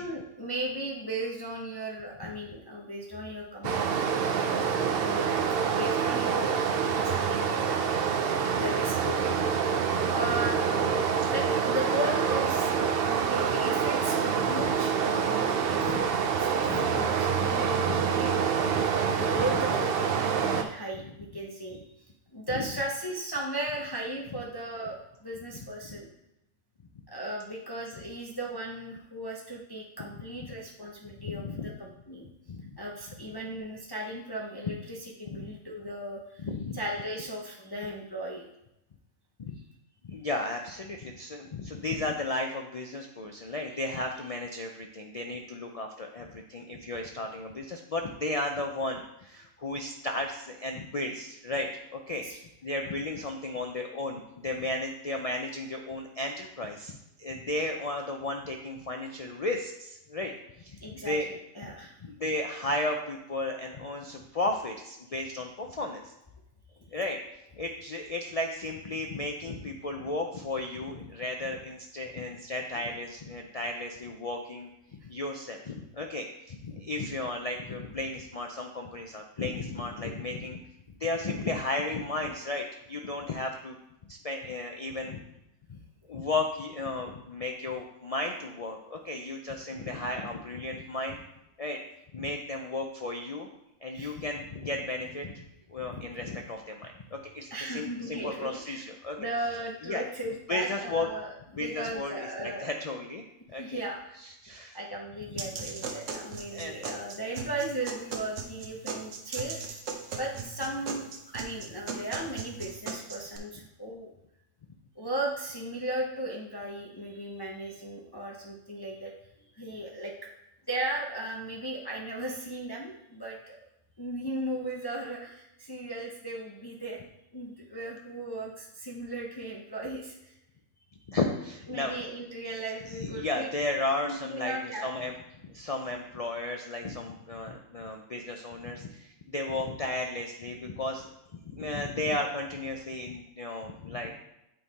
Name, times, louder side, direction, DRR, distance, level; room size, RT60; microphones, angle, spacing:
voice 1, 0.0-8.0 8.5-9.5 9.9-11.0 11.3-12.7 13.0-15.9 16.2-18.5 19.1-26.1 27.1-31.4 31.8-32.3 32.8-36.5 36.7-38.4 52.1-52.4 60.8-62.0 93.9-94.2 97.5-98.8 99.1-102.7 103.6-104.0 104.7-109.8 110.1-111.1 111.3-114.1 114.9-119.1 119.4-120.1 120.7-123.6 124.0-127.0 127.3-130.4 131.7-133.5 134.0-134.9, right 1 dB, 25° left, -2 dB, 0.6 m, -36 dB
Stream, 3.6-20.6, right 6 dB, 60° right, 0.7 m, -26 dB
voice 2, 14.4-14.7 15.8-16.2 16.7-17.1 17.4-17.5 17.9-18.0 18.7-19.1 20.4-20.5 22.5-22.6 25.9-26.0 31.2-31.7 32.5-32.8 35.3-35.5 36.4-36.8 39.4-39.5 40.0-61.3 61.6-61.7 62.0-66.1 66.9-67.2 67.5-74.7 75.0-80.6 81.0-83.8 84.1-85.2 85.7-85.8 86.1-91.2 91.6-91.8 92.1-93.5 93.8-99.2 99.8-100.0 100.5-101.1 101.6-103.2 103.5-103.8 104.2-104.8 106.5-106.8 131.1-132.0 133.0-135.1 135.4-144.1, left 2 dB, 65° left, 2 dB, 0.3 m, -34 dB
sound 1, 105.4-113.4, right 5 dB, 75° right, 1.1 m, -38 dB
8.5 x 3.6 x 4.0 m, 0.86 s
omnidirectional pair, 1.3 m